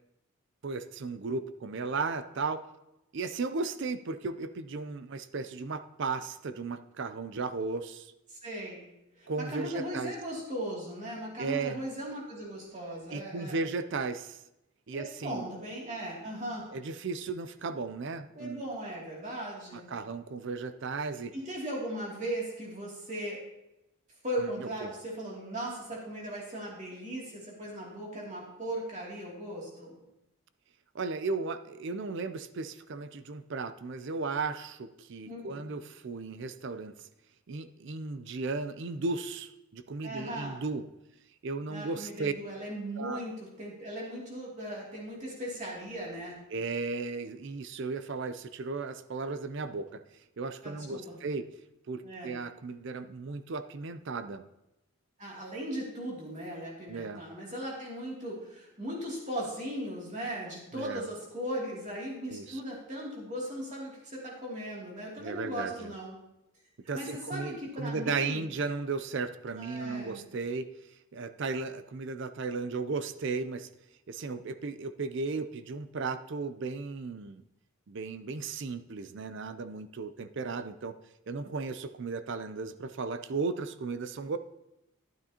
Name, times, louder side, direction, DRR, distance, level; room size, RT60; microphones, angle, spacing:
voice 1, 0.6-2.6 3.1-8.1 9.3-10.1 11.4-11.8 13.1-14.4 14.9-15.5 16.7-18.6 19.7-21.3 24.4-24.9 30.9-36.9 37.5-40.8 41.4-42.3 43.0-43.2 46.5-50.0 50.4-51.5 51.9-54.4 56.9-57.2 60.7-61.0 62.3-62.6 65.2-65.9 66.9-70.7 71.1-73.7 74.1-77.4 77.9-81.0 81.3-84.4, right 4 dB, 55° right, 11 dB, 0.4 m, -35 dB
voice 2, 8.3-8.8 9.1-13.6 14.9-16.7 18.3-19.9 21.3-23.4 24.2-30.0 35.3-35.6 40.0-40.6 41.7-46.4 50.6-51.2 52.0-52.4 55.2-66.2 66.9-68.5 69.6-70.2, right 1 dB, 35° right, -4 dB, 2.6 m, -38 dB
12.0 x 9.3 x 2.9 m, 0.89 s
head